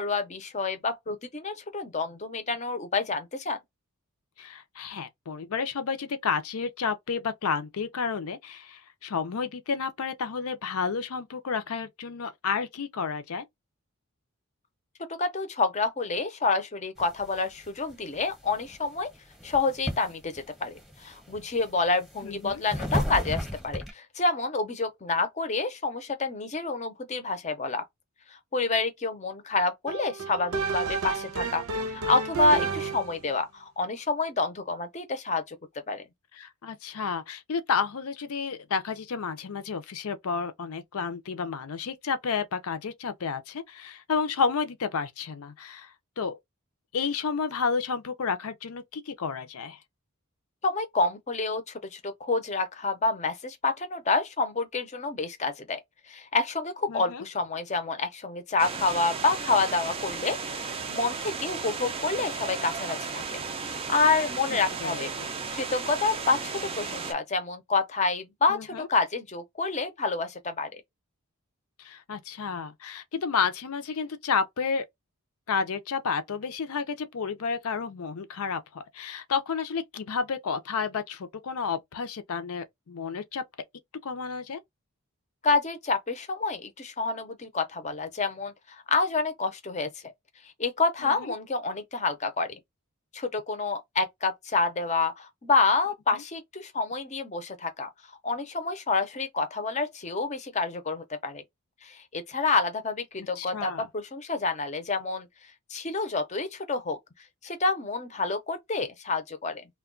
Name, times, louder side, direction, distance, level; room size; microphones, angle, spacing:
voice 1, 0.0-3.6 15.2-19.1 19.4-27.8 28.5-31.6 31.9-35.6 35.9-36.0 50.6-55.8 56.1-65.1 65.5-70.8 85.4-89.9 90.6-92.6 93.1-97.9 98.2-101.4 101.8-105.3 105.7-107.0 107.4-109.6, left 3 dB, 30° left, 0.5 m, -28 dB
voice 2, 4.4-13.4 22.2-22.6 36.3-45.9 46.2-46.4 46.9-49.8 56.9-57.2 64.8-65.3 68.5-68.9 71.8-74.8 75.5-83.4 84.0-84.6 91.0-91.3 96.1-96.2 103.4-103.9, left 5 dB, 75° left, 0.5 m, -31 dB
sound 1, 17.0-23.9, equal, ahead, 0.8 m, -35 dB
sound 2, 29.9-33.2, right 4 dB, 75° right, 0.6 m, -31 dB
sound 3, 58.6-67.1, right 5 dB, 25° right, 0.3 m, -35 dB
2.2 x 2.2 x 3.7 m
head